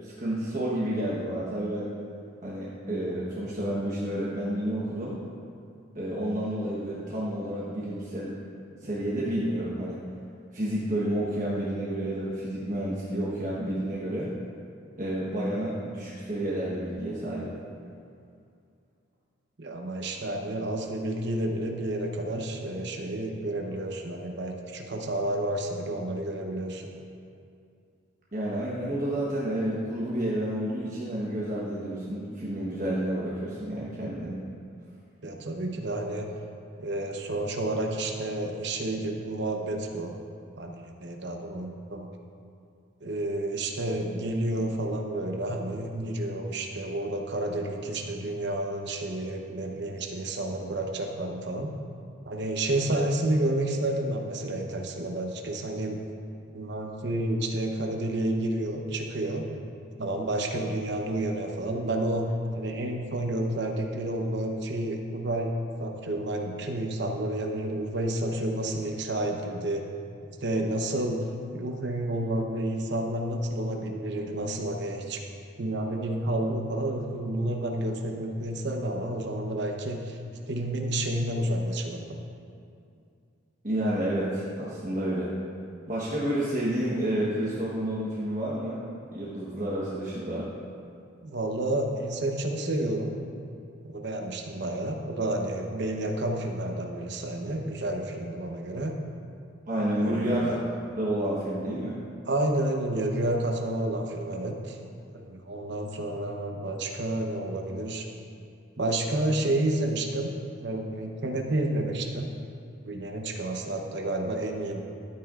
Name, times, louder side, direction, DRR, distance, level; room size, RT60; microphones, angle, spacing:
voice 1, 0.0-1.9 2.4-5.2 5.9-8.3 8.7-10.0 10.5-14.3 15.0-17.5 28.3-34.4 83.6-85.3 85.9-88.8 89.1-90.5 99.7-100.7 101.0-101.9, right 1 dB, 40° right, -7 dB, 1.2 m, -30 dB
voice 2, 19.6-26.9 35.2-36.3 36.8-40.1 40.6-42.1 43.0-51.7 52.3-56.0 56.5-59.4 60.0-62.3 62.5-69.8 70.4-71.2 71.5-75.2 75.6-80.2 80.5-82.2 91.2-93.1 93.8-98.9 100.1-100.6 102.3-104.8 105.1-108.1 108.8-110.3 110.6-112.3 112.8-114.8, right 1 dB, 55° right, 2 dB, 0.9 m, -30 dB
12.5 x 9.0 x 2.5 m, 2.4 s
head